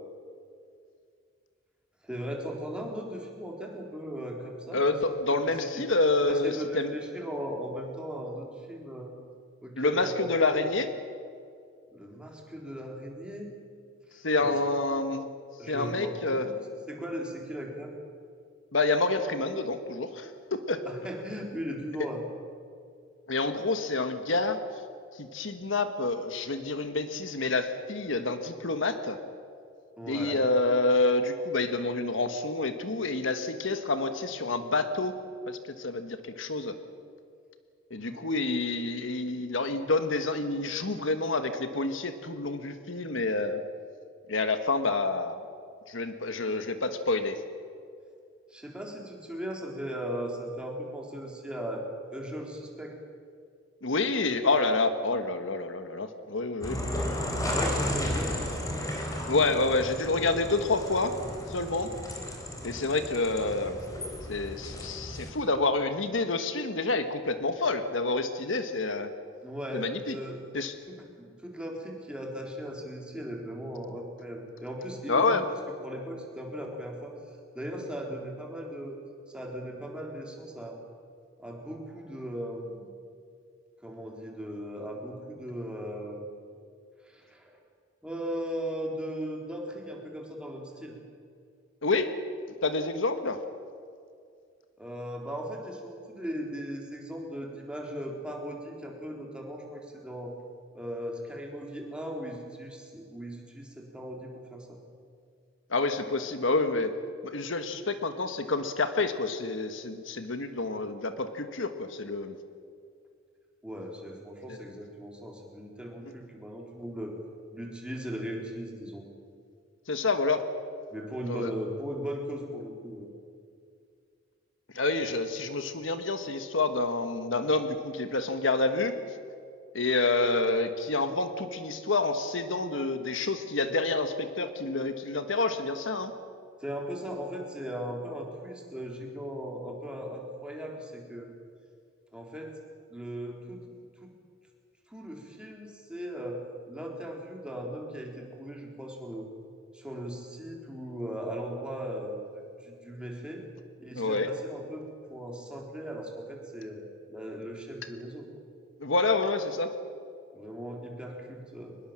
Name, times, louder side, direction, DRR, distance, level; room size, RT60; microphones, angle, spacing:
voice 1, 2.0-4.8 5.4-5.8 6.3-9.1 9.6-10.3 11.9-13.5 14.1-14.5 15.6-16.5 16.9-17.9 20.9-22.2 30.0-30.4 38.0-38.4 48.5-51.8 52.1-53.0 57.4-58.7 69.4-70.5 70.9-75.4 75.8-77.1 77.5-79.0 79.3-80.8 81.4-82.9 83.8-86.2 87.1-87.5 88.0-91.0 94.8-100.3 100.7-104.8 113.6-117.1 117.5-119.0 120.9-123.1 136.6-141.3 142.1-142.6 142.9-143.6 144.0-144.1 144.9-146.4 146.7-149.3 149.7-152.3 152.6-153.4 153.8-156.8 157.1-158.3 160.3-161.8, equal, 5° right, 0 dB, 3.8 m, -38 dB
voice 2, 4.7-6.9 9.8-10.9 14.2-15.3 15.7-16.5 18.7-20.8 23.3-24.6 25.1-29.2 30.1-35.2 35.5-36.8 37.9-43.6 44.3-45.4 45.9-47.4 53.8-56.8 59.3-61.2 61.5-61.9 62.6-63.8 64.3-69.1 69.7-70.1 70.5-70.7 75.1-75.5 91.8-92.1 92.6-93.4 105.7-106.9 107.2-112.3 114.5-114.6 116.0-116.1 119.9-120.4 121.2-121.5 124.7-129.0 129.7-136.1 153.9-154.3 158.8-159.7, left 3 dB, 75° left, 9 dB, 1.4 m, -28 dB
sound 1, 56.6-65.3, left 1 dB, 20° left, 3.8 m, -34 dB
23.5 x 21.0 x 7.6 m, 2.3 s
head